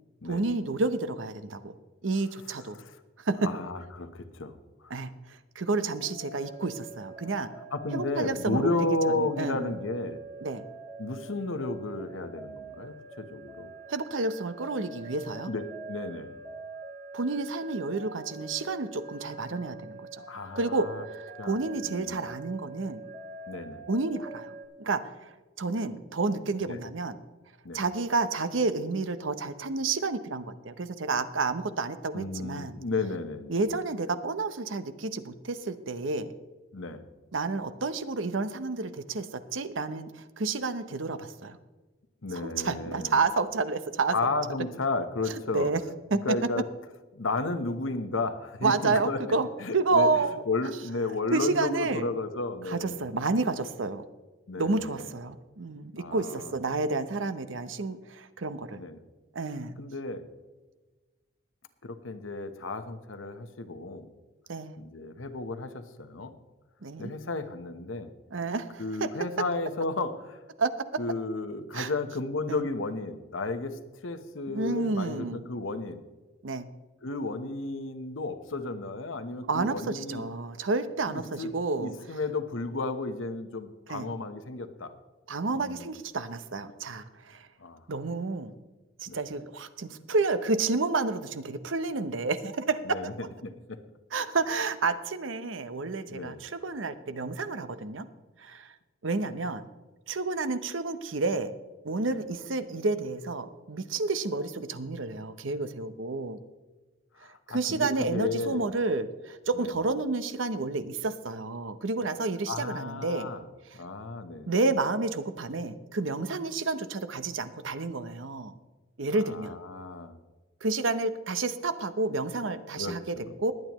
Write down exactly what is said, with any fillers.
네. 본인이 노력이 들어가야 된다고 이조차도. 아 그렇겠죠. 예. 그거를 잠시 제가 잊고 있었어요. 그냥 아 회복 근데 달력성을 올리기 전 예. 노력이라는 게 네. 무슨 노력을 해야 되는 건가요 구체적으로? 회복 탄력성을 끌어올리기 위해서요? 네. 네네. 본인의 삶의 여유를 가지는 시간을 쪼끔 잘 마련해야 되는 거죠. 그리고 아 본인이 제일 시간. 잘 아는 거는 네네. 본인이 알아요. 그러니까 저는 더 느낀 게 네. 뭐냐면 네. 자기가 자기의 의미를 더 잘 찾는 시간이 필요한 것 같아요. 그래서 제가 아까 아무것도 안 했다고 음 했지만 네네네. 예전에 내가 번아웃을 잘 느끼지 못했을 때에 네. '나는 어떤 식으로 이런 상황들을 대처했었지?'라는 그 시간을 되돌아봤어요. 성찰. 나 네. 자아 성찰을 했어, 자아 자아 성찰을. 성찰. 네. 그렇죠. 그러니까 나는 누구인가 맞아요. 이거에 그거, 네. 그거 원 네 그 원론적으로 시간을 돌아가서 네. 가졌어요. 많이 가졌어요. 너무 네. 좋았어요. 음 잊고 있었어. 아. 나에 대한 사람에 대한 신 그런 거를. 네. 예. 근데 그렇게 인제 자아 성찰을 하시고 네. 인제 회복을 하셨어요. 근데 네. 회사에 갔는데 예. 그 회사에서 그 가장 근본적인 원인, 나에게 스트레스를 많이 줬던 그 음. 원인, 네. 그 원인도 없어졌나요? 아니면 그 안 원인이 없어지죠. 절대 안 있음 없어지고 있음에도 불구하고 이제는 좀 네. 방어막이 생겼다. 방어막이 음. 생기지도 않았어요. 자 아. 너무 진짜 네. 지금 확 지금 풀려요. 그 질문만으로도 지금 되게 풀리는데 네네. 아침에 원래 제가 네. 출근을 할 때 명상을 하거든요. 왜냐면 출근하는 출근길에 오늘 있을 일에 대해서 미친 듯이 머릿속에 정리를 해요, 계획을 세우고. 그 아 근데 시간에 에너지 그게 소모를 쪼끔 덜어 놓는 시간이 원래 있었어요. 그리고 나서 일을 시작을 하는데 아. 아 네. 내 마음의 조급함에 그 명상의 시간조차도 가지지 않고 달린 거예요. 예를 들면 아. 그 시간을 다시 스톱하고 명상을 다시 하게 그렇죠. 됐고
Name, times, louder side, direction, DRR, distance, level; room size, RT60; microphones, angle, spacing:
voice 1, 0.2-1.7 2.0-2.8 3.2-3.5 4.9-7.5 7.9-8.9 9.2-9.7 10.4-10.6 13.9-15.5 17.1-20.2 20.6-20.9 21.1-23.0 23.9-27.2 27.7-32.8 33.5-36.3 37.3-41.6 42.3-44.2 45.3-45.8 46.1-46.5 48.6-49.5 49.7-50.4 51.3-52.1 52.7-54.0 54.6-58.8 59.3-59.8 64.5-64.8 66.8-67.1 68.3-69.1 70.6-71.0 71.7-71.9 72.5-72.7 74.5-75.4 76.4-76.7 79.5-81.9 83.9-84.1 85.3-87.5 87.9-88.5 89.0-93.0 94.1-98.1 98.4-98.8 99.0-99.7 100.1-101.5 101.8-106.4 107.2-113.3 113.7-113.8 114.5-118.6 119.0-119.6 120.6-123.5, right 3 dB, 75° right, 12 dB, 0.8 m, -30 dB
voice 2, 3.4-4.5 4.8-4.9 7.7-10.2 11.0-13.7 15.5-16.4 20.3-21.0 21.4-21.6 21.8-22.3 23.5-23.9 26.6-26.8 27.6-27.8 32.1-33.5 36.7-37.1 42.2-43.2 44.1-45.7 46.1-46.6 47.1-49.2 49.6-50.1 50.5-53.0 54.5-55.1 56.0-56.5 58.8-59.0 59.8-60.3 61.8-64.1 64.8-66.3 67.0-68.1 68.8-70.4 71.0-76.0 77.0-80.2 81.1-84.9 85.5-85.9 87.6-87.8 89.1-89.2 92.8-93.8 96.1-96.4 102.1-102.2 107.2-108.7 109.6-109.7 112.5-113.4 113.7-114.5 119.1-120.2 122.8-123.3, left 3 dB, 80° left, 9 dB, 1.0 m, -33 dB
High Tones, 6.0-24.7, right 3 dB, 30° right, 1.8 m, -45 dB
21.5 x 8.9 x 3.1 m, 1.3 s
head